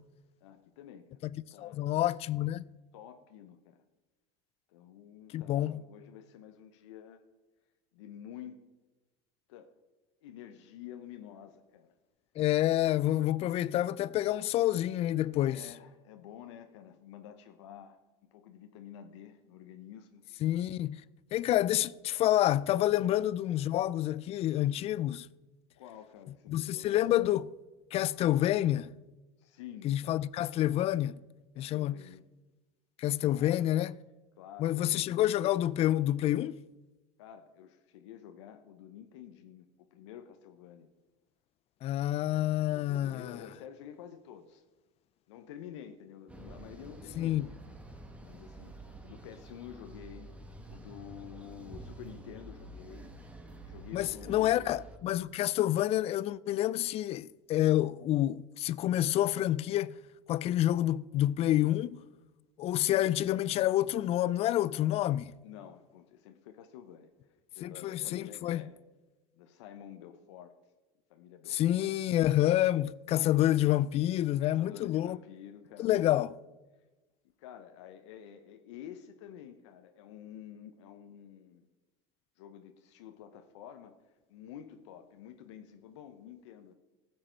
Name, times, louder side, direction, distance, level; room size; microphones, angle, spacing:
voice 1, 0.4-1.3 1.5-1.9 2.9-3.8 4.7-7.2 7.9-8.6 9.5-9.7 10.2-11.9 15.4-20.3 23.0-23.2 25.7-26.9 29.4-30.3 31.5-32.2 33.2-33.7 34.4-35.0 37.2-39.7 39.9-40.9 42.7-44.6 45.3-47.6 48.2-50.3 50.7-53.1 53.6-54.7 65.4-67.1 67.5-68.8 69.4-70.5 71.1-71.9 74.5-76.1 77.4-81.7 82.4-84.0 84.3-86.7, left 10 dB, 80° left, 0.8 m, -49 dB
voice 2, 1.6-2.7 5.3-5.8 12.4-15.7 20.4-21.0 21.3-25.3 26.5-27.5 27.9-28.9 29.8-31.2 31.6-32.0 33.0-33.9 34.6-36.6 41.8-43.4 47.2-47.5 53.9-60.0 60.3-62.0 62.6-65.3 67.6-68.6 71.5-75.2 75.8-76.4, left 13 dB, 45° left, 0.4 m, -28 dB
sound 1, 46.3-55.0, right 2 dB, 10° right, 1.4 m, -49 dB
14.5 x 7.6 x 4.5 m
supercardioid pair, 95°, 15 cm